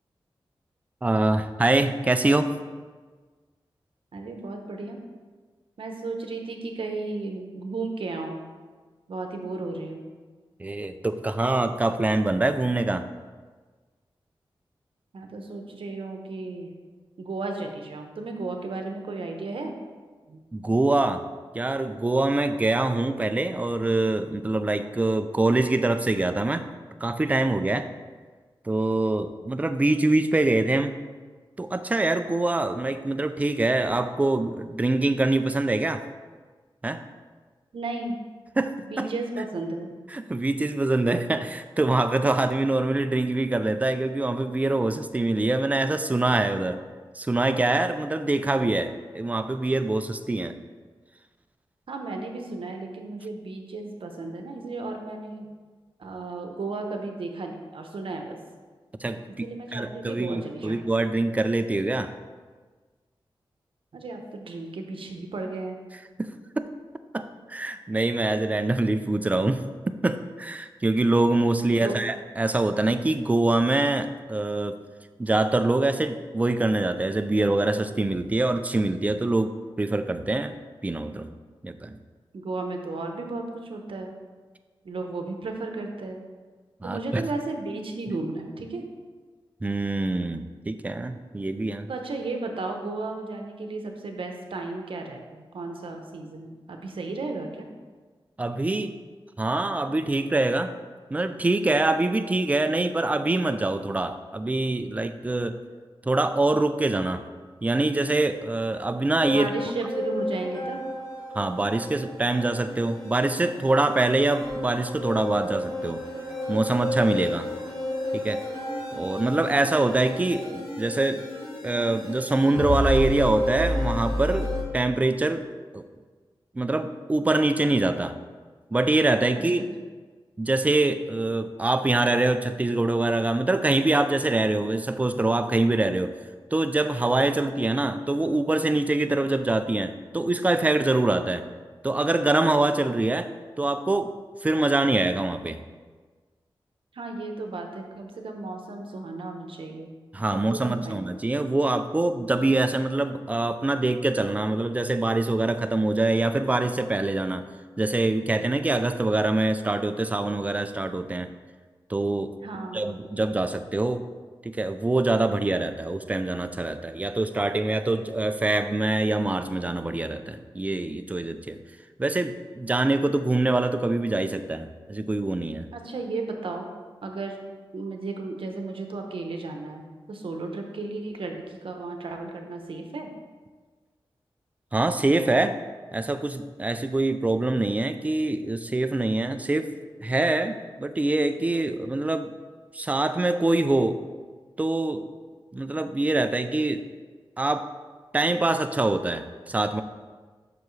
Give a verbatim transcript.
अ, हाय, कैसी हो? अरे बहुत बढ़िया। मैं सोच रही थी कि कहीं घूम के आऊं। बहुत ही बोर हो रही हूँ। ए, तो कहाँ का प्लान बन रहा है घूमने का? मैं तो सोच रही हूँ कि गोवा चली जाऊं। तुम्हें गोवा के बारे में कोई आइडिया है? गोवा। यार, गोवा में गया हूँ पहले, और अ, मतलब लाइक कॉलेज की तरफ से गया था मैं। काफ़ी टाइम हो गया है। तो मतलब बीच बीच पे गए थे हम। तो अच्छा है यार गोवा। लाइक मतलब ठीक है। आपको ड्रिंकिंग करनी पसंद है क्या? है? नहीं, बीचेस पसंद है। बीचेस पसंद है। तो वहां पे तो आदमी नॉर्मली ड्रिंक भी कर लेता है, क्योंकि वहां पे बियर बहुत सस्ती मिली है। मैंने ऐसा सुना है उधर। सुना है क्या है यार, मतलब देखा भी है। वहां पे बियर बहुत सस्ती है। हाँ, मैंने भी सुना है, लेकिन मुझे बीचेस पसंद है ना, इसलिए। और मैंने आ, गोवा कभी देखा नहीं और सुना है बस। अच्छा, पी- इसलिए मैं कर, चाहती हूँ कि कभी गोवा चली कभी जाऊं। गोवा ड्रिंक कर लेती हो क्या? अरे, आप तो ड्रिंक के पीछे ही पड़ गए हैं। नहीं, मैं ऐसे रैंडमली पूछ रहा हूँ। क्योंकि लोग मोस्टली ऐसा तो ऐसा होता है ना कि गोवा में अ, ज्यादातर लोग ऐसे वही करने जाते हैं। ऐसे बियर वगैरह सस्ती मिलती है और अच्छी मिलती है, तो लोग प्रीफर करते हैं पीना उधर। ये तो है। गोवा में तो और भी बहुत कुछ होता है। लोग वो भी प्रेफर करते हैं। तो हाँ मुझे तो तो वैसे बीच ही घूमना है, ठीक है। हम्म, ठीक है। ये भी है। तो अच्छा, ये बताओ, गोवा जाने के लिए सबसे बेस्ट टाइम क्या रहेगा? कौन सा सीजन अभी सही रहेगा क्या? अभी, हाँ अभी ठीक रहेगा। मतलब ठीक है, अभी भी ठीक है, नहीं पर अभी मत जाओ थोड़ा। अभी लाइक थोड़ा और रुक के जाना। यानी जैसे अ, अभी ना ये बारिश जब शुरू हो जाएंगे तब? हाँ, बारिश के टाइम जा सकते हो, बारिश से थोड़ा पहले या बारिश के थोड़ा बाद जा सकते हो। मौसम अच्छा मिलेगा। ठीक है। और मतलब ऐसा होता है कि जैसे अ, जो समुद्र वाला एरिया होता है वहाँ पर टेम्परेचर मतलब ऊपर नीचे नहीं जाता। बट ये रहता है कि जैसे अ, आप यहाँ रह रहे हो छत्तीसगढ़ वगैरह का, मतलब कहीं भी आप जैसे रह रहे हो, सपोज करो आप कहीं भी रह रहे हो। तो जब हवाएं चलती है ना, तो वो ऊपर से नीचे की तरफ जब जाती हैं, तो इसका इफेक्ट जरूर आता है। तो अगर गर्म हवा चल रही है, तो आपको फिर मजा नहीं आएगा वहां पे। हाँ, ये तो बात है, कम से कम मौसम सुहाना होना चाहिए। हाँ, तब तो मौसम अच्छा घूमना है। होना चाहिए वो आपको। जब ऐसे मतलब अ, अपना देख के चलना, मतलब जैसे बारिश वगैरह खत्म हो जाए या फिर बारिश से पहले जाना। जैसे कहते हैं ना कि अगस्त वगैरह में स्टार्ट होते हैं, सावन वगैरह स्टार्ट होते हैं। तो हाँ। जब जब जा सकते हो। ठीक है, वो ज़्यादा बढ़िया रहता है, उस टाइम जाना अच्छा रहता है। या तो स्टार्टिंग में, या तो फेब में या मार्च में जाना बढ़िया रहता है। ये ये चॉइस अच्छी है। वैसे जाने को तो घूमने वाला तो कभी भी जा ही सकता है, ऐसी कोई वो नहीं है। अच्छा, ये बताओ, अगर मुझे जैसे मुझे तो अकेले जाना है, तो सोलो ट्रिप के लिए एक लड़की का वहाँ ट्रैवल करना सेफ है? हाँ, सेफ है। ऐसा कुछ ऐसी कोई प्रॉब्लम नहीं है कि सेफ नहीं है, सेफ है। बट ये है कि मतलब साथ में कोई हो तो मतलब ये रहता है कि आप टाइम पास अच्छा होता है साथ में।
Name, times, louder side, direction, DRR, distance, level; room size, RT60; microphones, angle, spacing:
voice 1, 1.0-2.5 10.6-13.1 20.5-21.2 21.5-26.7 27.0-27.9 28.7-30.9 31.6-36.0 36.8-37.0 38.6-38.7 39.0-39.1 40.1-46.8 47.2-50.6 59.0-59.5 59.7-62.1 66.2-66.3 66.6-66.7 67.1-69.6 70.0-74.8 75.2-80.5 80.8-81.3 81.6-82.0 86.8-87.2 89.6-91.9 98.4-98.9 99.4-100.7 101.1-105.6 106.1-107.2 107.6-109.5 111.3-116.0 116.5-117.5 118.1-118.4 118.9-121.2 121.6-125.4 125.7-125.8 126.5-128.2 128.7-129.6 130.4-136.1 136.5-141.5 141.8-143.3 143.6-144.1 144.4-145.6 150.1-157.5 157.8-161.3 161.9-162.3 162.7-164.0 164.4-171.6 172.0-175.7 184.7-185.6 185.9-189.7 190.0-192.3 192.7-194.0 194.6-195.0 195.5-196.8 197.4-197.6 198.1-199.8, right 2 dB, 15° right, 9 dB, 0.3 m, -24 dB
voice 2, 4.1-5.0 5.8-8.4 9.1-10.0 15.1-16.7 17.2-19.7 20.3-20.7 37.7-38.2 38.9-39.9 51.9-55.5 56.0-58.4 59.4-60.9 63.9-65.8 71.7-72.0 82.3-84.1 84.8-86.2 86.8-88.9 91.9-97.7 109.3-110.8 146.9-149.9 150.5-151.0 158.2-158.3 162.4-163.0 175.7-176.7 177.0-177.4 177.7-183.1, right 3 dB, 75° right, 3 dB, 0.8 m, -34 dB
sound 1, 109.2-124.6, left 1 dB, 85° left, 1.9 m, -32 dB
6.9 x 5.8 x 3.2 m, 1.4 s
wide cardioid pair, 140°, 9 cm